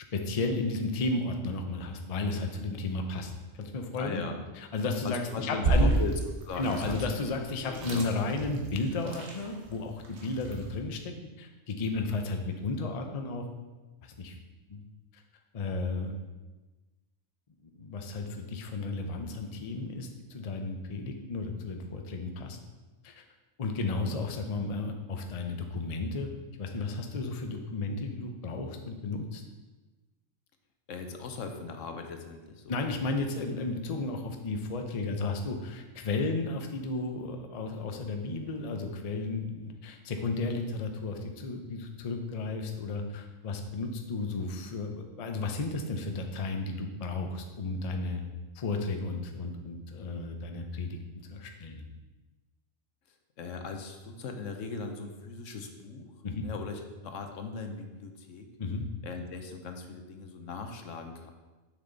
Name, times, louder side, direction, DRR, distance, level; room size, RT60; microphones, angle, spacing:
voice 1, 0.1-4.2 4.6-5.9 6.6-13.4 14.0-14.3 14.7-14.8 15.1-15.2 15.5-16.1 17.6-22.6 23.0-23.2 23.6-26.3 26.6-29.4 32.7-48.2 48.5-51.0 51.3-51.9 56.2-56.4 58.6-58.8, left 3 dB, 40° left, 4 dB, 0.6 m, -33 dB
voice 2, 4.0-4.4 5.0-7.1 7.6-8.1 30.9-32.8 53.4-56.1 56.4-58.5 59.0-61.3, left 4 dB, 70° left, 5 dB, 1.1 m, -39 dB
sound 1, 5.6-10.8, right 2 dB, 60° right, 1.3 m, -30 dB
6.6 x 6.5 x 3.9 m, 1.2 s
omnidirectional pair, 1.3 m